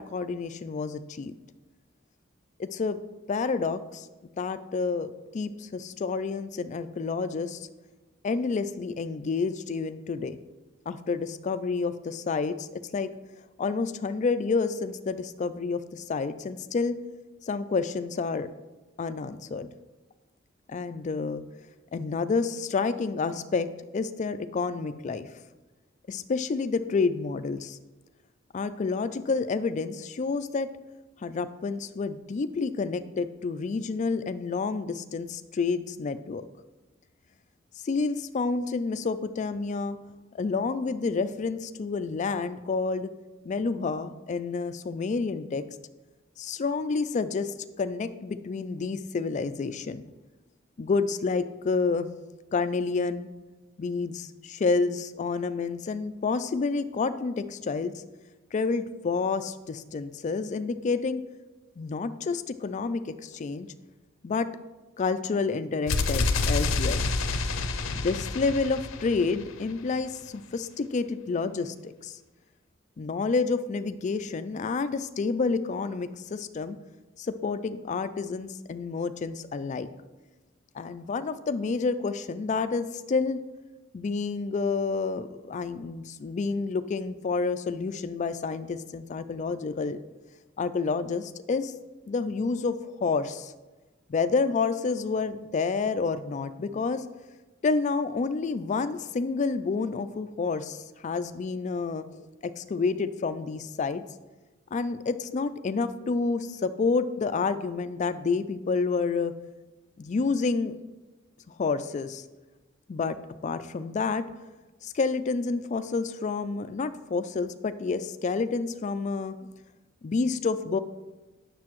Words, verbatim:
coordination was achieved. It's a paradox that uh, keeps historians and archaeologists endlessly engaged even today. After discovery of the sites, it's like almost one hundred years since the discovery of the sites, and still some questions are unanswered. And uh, another striking aspect is their economic life, especially the trade models. Archaeological evidence shows that Harappans were deeply connected to regional and long distance trades network. Seals found in Mesopotamia, along with the reference to a land called Meluha in a Sumerian text, strongly suggest connect between these civilizations. Goods like uh, carnelian, beads, shells, ornaments, and possibly cotton textiles traveled vast distances, indicating not just economic exchange but cultural interaction as well. This level of trade implies sophisticated logistics, knowledge of navigation, and a stable economic system supporting artisans and merchants alike. And one of the major questions that is still being uh, I'm s- being looking for a solution by scientists and archaeological archaeologists is the use of horse, whether horses were there or not, because till now only one single bone of a horse has been uh, excavated from these sites, and it's not enough to support the argument that they people were uh, using horses. But apart from that, skeletons and fossils from, not fossils, but yes, skeletons from uh, beast of book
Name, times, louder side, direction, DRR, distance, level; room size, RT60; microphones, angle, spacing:
voice 1, 0.0-1.3 2.6-3.0 3.3-4.1 4.4-7.7 8.2-10.4 10.9-13.1 13.6-16.9 17.5-18.5 19.0-19.7 20.7-21.4 21.9-23.7 23.9-25.3 26.1-27.8 28.5-30.7 31.2-36.5 37.8-40.0 40.4-43.1 43.4-45.6 46.4-50.0 50.8-52.1 52.5-53.3 53.8-57.9 58.5-61.2 61.8-63.7 64.2-64.5 65.0-67.1 68.0-72.2 73.0-76.8 77.2-79.9 80.7-83.4 83.9-90.0 90.6-91.7 92.1-93.5 94.1-97.0 97.6-100.8 101.0-102.0 102.4-104.0 104.7-109.3 110.0-110.8 111.6-112.2 112.9-113.2 113.4-114.2 114.8-119.3 120.0-120.8, left 4 dB, 35° left, 12 dB, 0.3 m, -29 dB
sound 1, 65.9-69.7, left 3 dB, 80° left, 0.6 m, -28 dB
9.4 x 6.7 x 3.0 m, 1.2 s
head